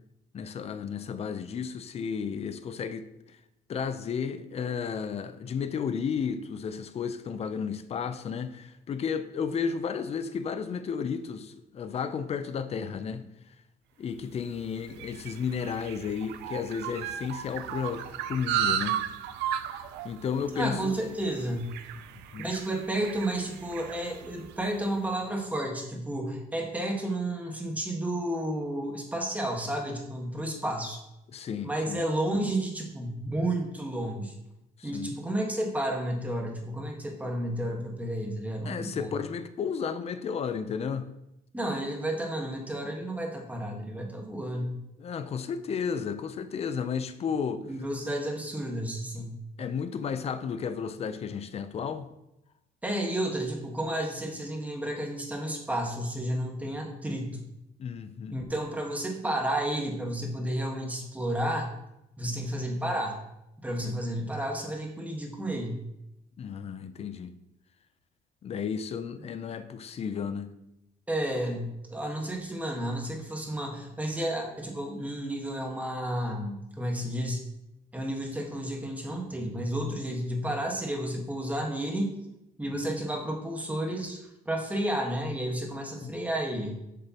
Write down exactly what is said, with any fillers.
nessa, nessa base disso, se eles conseguem trazer eh, de meteoritos, essas coisas que estão vagando no espaço, né? Porque eu vejo várias vezes que vários meteoritos eh, vagam perto da Terra, né? E que tem esses minerais aí, que às vezes é essencial para o mundo, né? Então eu Ah, com penso. certeza. Mas, tipo, é perto, mas, tipo, é, perto é uma palavra forte. Tipo, é perto num sentido espacial, sabe? Tipo, pro espaço. Sim, Mas é sim, longe de, tipo, muito longe. E, tipo, sim. como é que separa o meteoro? Tipo, como é que separa o meteoro pra pegar ele, tá ligado? É, você pode Tipo, meio que pousar no meteoro, entendeu? não, ele vai estar, mano, o meteoro ele não vai estar parado, ele vai estar voando. Ah, com certeza, com certeza, mas tipo, Em velocidades absurdas, assim. é muito mais rápido do que a velocidade que a gente tem atual? É, e outra, tipo, como a gente, você tem que lembrar que a gente está no espaço, ou seja, não tem atrito. Uhum. Então, para você parar ele, para você poder realmente explorar, você tem que fazer ele parar. Para você fazer ele parar, você vai ter que colidir com ele. Ah, entendi. Daí isso é- não é possível, né? É, a não ser que, mano, a não ser que fosse uma. Mas é, é, tipo, um nível é uma. Como é que se diz? É um nível de tecnologia que a gente não tem. Mas outro jeito de parar seria você pousar nele e você ativar propulsores para frear, né? E aí você começa a frear ele.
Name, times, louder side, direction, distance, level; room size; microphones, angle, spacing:
voice 1, 0.3-3.4 3.7-13.2 14.0-19.0 20.0-21.0 22.3-22.5 31.3-32.0 34.8-35.1 38.6-41.1 45.0-47.7 49.6-52.1 57.8-58.4 62.3-62.4 63.8-64.0 66.4-67.3 68.4-70.5 82.7-82.8 86.0-86.2, left 6 dB, 40° left, 0.6 m, -33 dB
sound 1, 14.3-24.9, right 10 dB, 85° right, 0.5 m, -35 dB
voice 2, 20.5-21.7 22.4-31.0 31.6-34.3 34.8-39.1 41.5-44.8 47.6-49.3 52.8-57.5 58.3-61.7 62.2-63.2 63.6-65.8 71.1-77.4 77.9-82.2 82.6-86.8, right 1 dB, 10° right, 1.4 m, -31 dB
7.5 x 6.8 x 2.9 m
cardioid pair, 110°, 17 cm